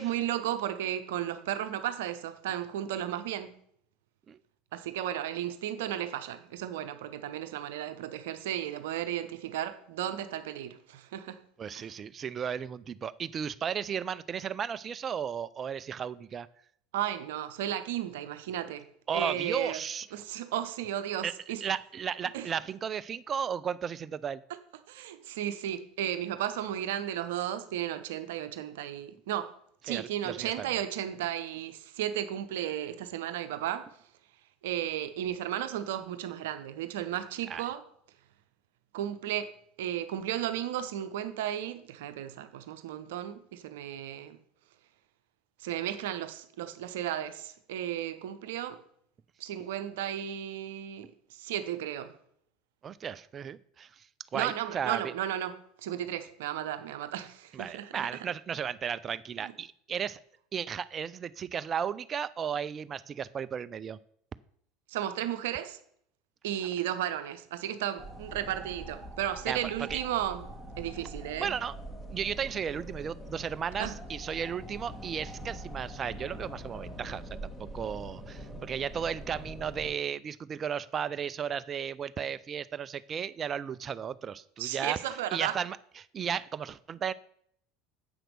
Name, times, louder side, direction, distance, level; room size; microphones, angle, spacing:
voice 1, 0.0-3.5 4.7-11.4 11.8-11.9 16.9-19.8 20.1-21.6 22.3-22.5 24.9-29.5 29.8-33.9 34.6-37.8 38.9-39.5 39.8-44.4 45.6-48.8 49.4-52.2 54.3-58.3 59.4-59.5 64.9-65.8 66.4-70.4 70.8-71.6 73.8-73.9 84.6-85.6, right 11 dB, 65° right, 0.8 m, -34 dB
voice 2, 11.6-16.5 19.1-20.1 21.2-21.3 21.6-24.4 29.9-30.8 37.5-37.6 52.8-54.1 54.3-55.1 57.5-60.2 60.5-64.0 69.5-70.0 71.4-71.7 72.1-85.0 85.3-87.1, right 7 dB, 35° right, 0.5 m, -34 dB
sound 1, 68.0-79.9, right 1 dB, 10° left, 1.6 m, -44 dB
7.9 x 5.9 x 6.7 m
figure-of-eight pair, 75°, 0 cm